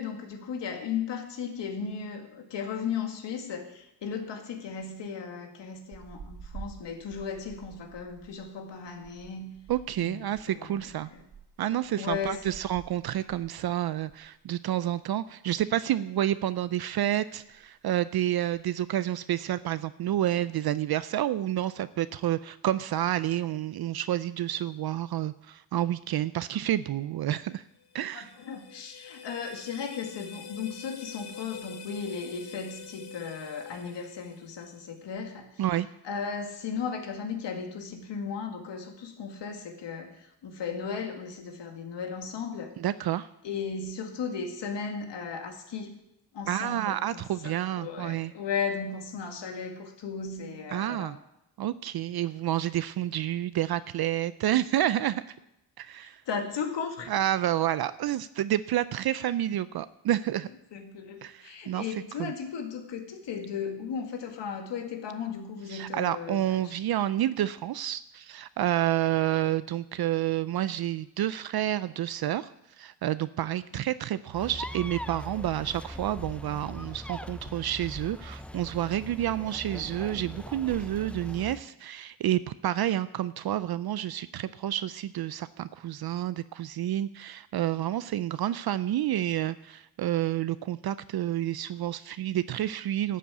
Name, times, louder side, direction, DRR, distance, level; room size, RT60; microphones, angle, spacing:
voice 1, 0.0-9.6 10.0-11.2 12.0-12.6 28.1-35.5 36.0-42.7 43.4-46.0 46.3-51.2 56.0-57.1 60.7-66.7 73.7-73.9, left 6 dB, 80° left, 5 dB, 2.1 m, -36 dB
Caida de rio, 5.9-14.4 14.7-14.9 15.3-16.1 16.5-16.8 17.1-17.2 17.4-17.8 18.4-18.9, right 6 dB, 75° right, 2.8 m, -49 dB
voice 2, 9.7-11.1 11.6-27.6 27.9-28.3 35.6-35.9 42.8-43.3 46.5-48.3 50.7-51.2 51.6-55.2 55.8-56.2 57.1-60.5 61.2-61.9 62.2-62.3 65.7-72.5 72.8-93.2, right 12 dB, 60° right, 14 dB, 0.5 m, -29 dB
sound 1, 27.8-34.9, left 7 dB, 60° left, 1.2 m, -46 dB
sound 2, 74.3-81.6, equal, 5° left, 0.4 m, -41 dB
12.5 x 7.6 x 8.3 m, 0.85 s
cardioid pair, 120°, 42 cm